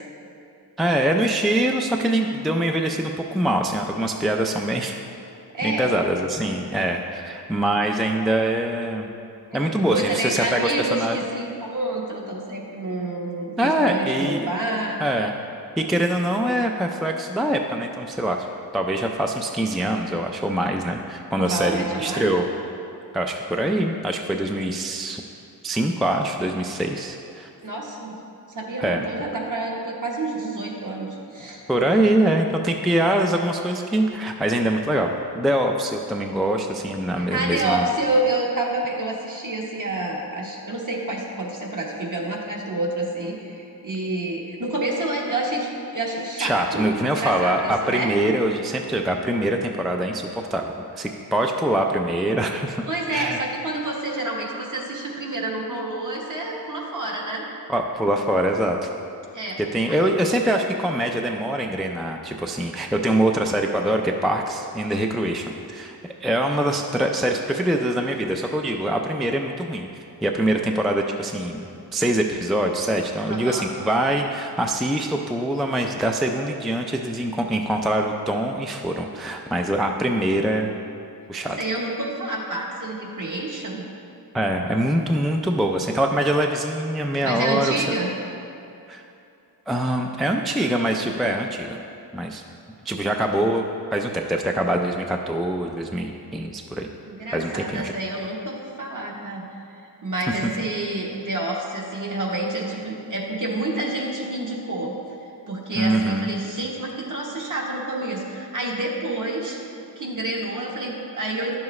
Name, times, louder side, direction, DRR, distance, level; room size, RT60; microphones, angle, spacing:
voice 1, 0.8-5.0 5.6-9.1 9.5-10.6 10.9-11.2 13.6-14.4 15.0-15.3 15.8-18.5 18.7-22.5 23.1-25.2 25.6-27.5 28.8-29.1 31.7-37.9 46.4-52.8 53.1-53.4 57.7-58.9 59.6-69.9 70.2-80.7 81.3-81.6 84.3-87.9 88.9-89.0 89.7-91.8 92.1-92.4 92.9-93.6 93.9-96.9 97.3-97.9 100.3-100.4 105.8-106.3, right 1 dB, ahead, 2 dB, 0.4 m, -24 dB
voice 2, 5.5-5.9 9.9-15.0 21.4-22.4 27.6-28.1 28.5-31.6 37.2-46.8 47.1-48.1 52.9-57.5 59.3-59.6 73.3-73.7 81.4-83.8 87.2-88.1 97.1-99.6 100.0-104.9 105.5-109.6 110.0-111.6, right 2 dB, 45° right, -2 dB, 1.3 m, -28 dB
11.0 x 7.1 x 3.2 m, 2.7 s
wide cardioid pair, 90°, 42 cm